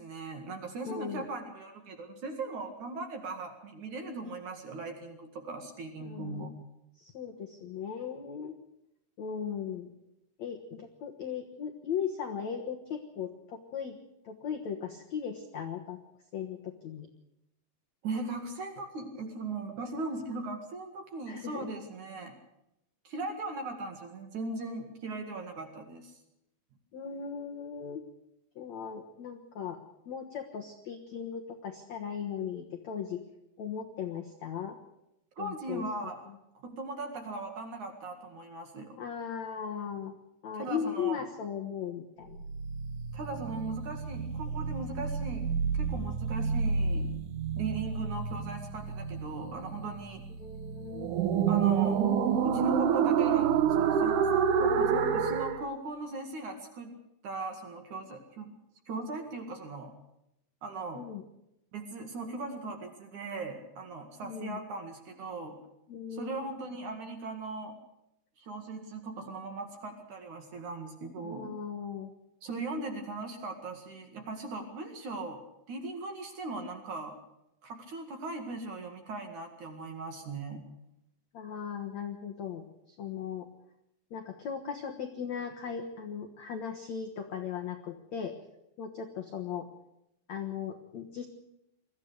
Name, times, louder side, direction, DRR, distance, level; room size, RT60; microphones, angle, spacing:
voice 1, 0.0-6.5 18.0-22.3 23.0-26.2 35.4-36.2 36.5-39.0 40.5-41.2 43.1-45.5 45.7-47.1 47.6-50.2 51.5-52.1 52.4-54.2 54.5-56.9 57.2-58.5 58.9-59.9 60.6-61.1 61.7-65.6 66.1-67.8 68.4-71.5 72.4-75.4 75.7-77.2 77.6-80.6, right 3 dB, 50° right, 4 dB, 2.8 m, -39 dB
voice 2, 0.9-1.3 6.0-6.5 7.0-8.6 9.2-9.9 10.4-14.0 14.3-16.0 16.3-17.1 21.3-21.7 26.9-28.0 28.6-29.8 30.1-33.2 33.6-34.8 35.4-35.8 39.0-40.2 40.4-42.4 50.4-51.1 60.9-61.2 64.2-64.6 65.9-66.5 71.2-72.1 81.3-82.6 83.0-83.5 84.1-88.3 88.8-89.7 90.3-91.3, left 7 dB, 70° left, 3 dB, 1.7 m, -37 dB
sound 1, 42.4-55.6, right 7 dB, 70° right, 2.0 m, -29 dB
22.5 x 14.0 x 8.2 m, 0.84 s
omnidirectional pair, 5.3 m